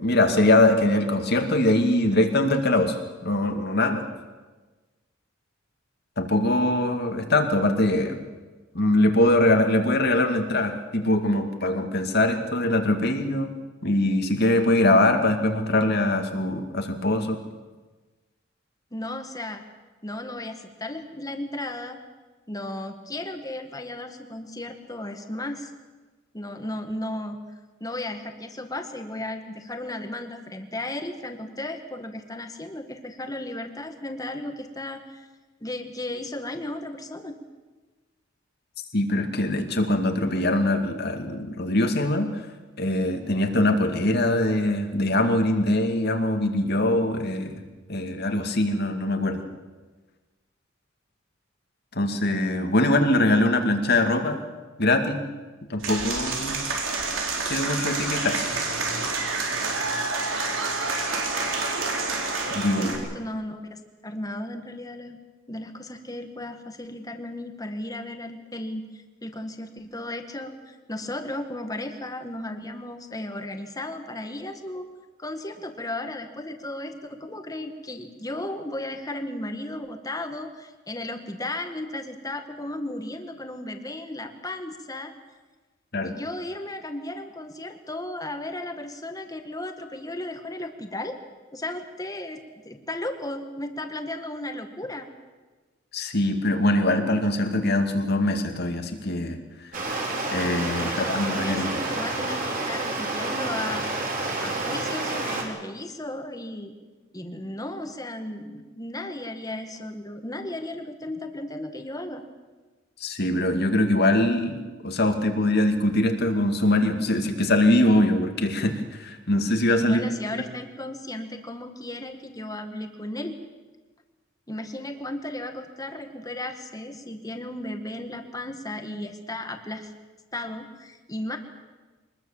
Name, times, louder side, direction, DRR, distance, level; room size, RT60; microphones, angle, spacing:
voice 1, 0.0-2.9 3.2-4.0 6.2-8.2 8.7-13.5 13.8-17.4 38.9-42.4 42.8-47.6 47.9-49.4 51.9-54.4 54.8-55.2 55.7-56.6 57.5-58.5 62.5-63.0 85.9-86.1 95.9-99.4 100.3-101.7 113.0-118.7 119.0-120.0 120.3-120.4, left 1 dB, 55° left, 6 dB, 2.3 m, -22 dB
voice 2, 18.9-19.6 20.0-22.0 22.5-25.7 26.3-27.4 27.8-35.3 35.6-37.4 62.8-65.2 65.5-74.9 75.2-85.1 86.0-91.2 91.5-95.1 100.8-103.9 104.4-106.7 107.1-112.2 119.8-123.4 124.5-129.9 130.3-131.4, left 1 dB, 20° left, 6 dB, 1.8 m, -35 dB
Applause / Crowd, 55.8-63.0, right 3 dB, 80° right, 4.5 m, -28 dB
Stream, 99.7-105.4, right 2 dB, 45° right, 4.3 m, -29 dB
24.5 x 20.5 x 7.4 m, 1.3 s
head